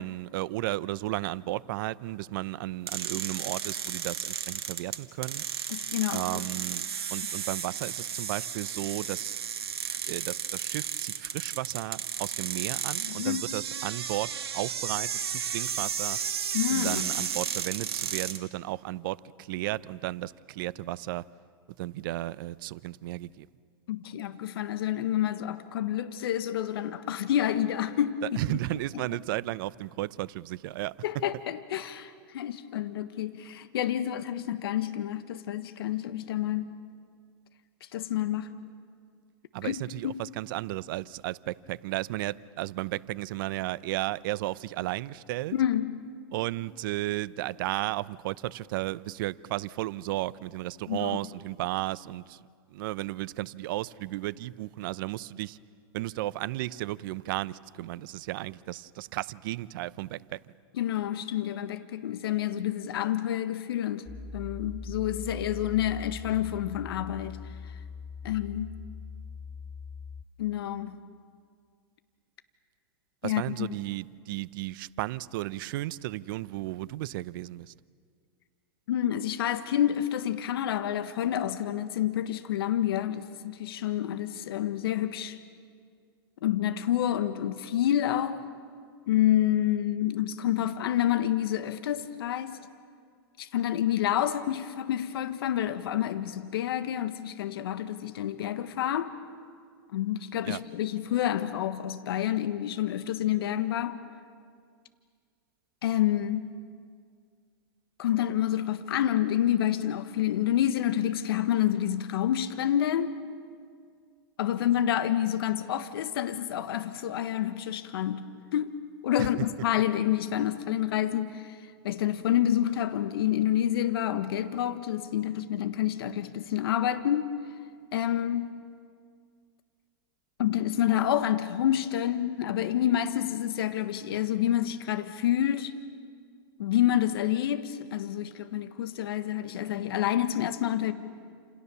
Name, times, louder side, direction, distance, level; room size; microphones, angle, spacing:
voice 1, 0.0-5.4 6.1-6.8 7.1-9.4 9.9-16.2 16.7-21.2 21.8-23.5 28.4-31.2 39.5-45.5 46.3-52.4 52.7-55.6 55.9-60.5 73.2-77.7 100.4-100.6 119.2-119.3, right 17 dB, 60° right, 0.8 m, -34 dB
sound 1, 2.9-18.4, right 7 dB, 85° right, 1.6 m, -33 dB
voice 2, 5.7-6.4 13.1-13.4 16.5-17.1 23.9-28.2 31.0-36.7 37.9-38.5 39.6-39.8 40.0-40.2 45.5-45.9 50.9-51.1 60.8-64.1 64.3-67.4 68.2-68.8 70.4-71.0 73.2-73.7 78.9-85.4 86.4-88.4 89.1-92.6 93.4-99.2 99.9-104.0 105.8-106.5 108.0-113.2 114.4-118.3 118.5-118.8 119.0-127.3 127.9-128.5 130.4-135.7 136.6-140.9, left 11 dB, 75° left, 1.4 m, -28 dB
sound 2, 64.1-70.2, left 4 dB, 25° left, 2.1 m, -41 dB
29.0 x 28.0 x 7.0 m
hypercardioid pair, 115°, 13 cm